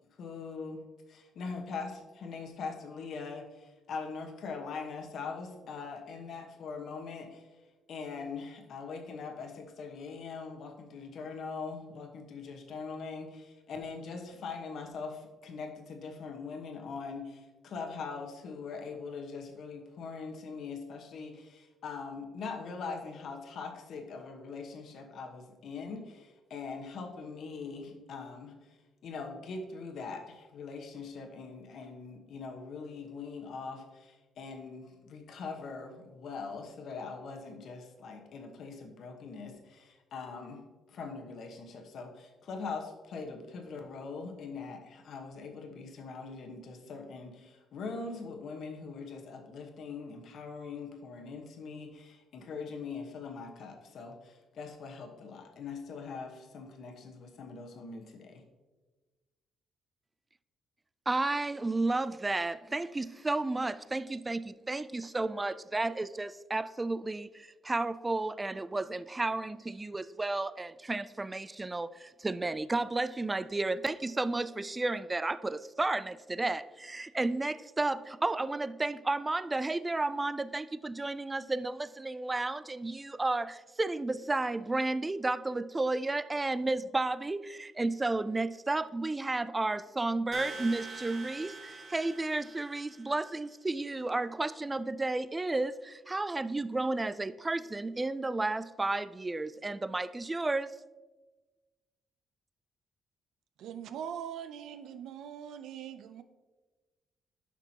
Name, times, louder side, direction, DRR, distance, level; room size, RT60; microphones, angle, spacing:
voice 1, 0.2-0.8 1.1-7.5 7.9-28.8 29.0-40.6 40.9-58.4, left 4 dB, 70° left, 4 dB, 1.2 m, -42 dB
voice 2, 61.1-100.7, right 2 dB, 20° right, 15 dB, 0.3 m, -32 dB
sound 1, 90.3-93.2, right 3 dB, 65° right, 1.7 m, -44 dB
voice 3, 103.6-106.2, right 8 dB, 80° right, 11 dB, 0.5 m, -42 dB
10.5 x 6.0 x 2.9 m, 1.2 s
cardioid pair, 90°, 0 cm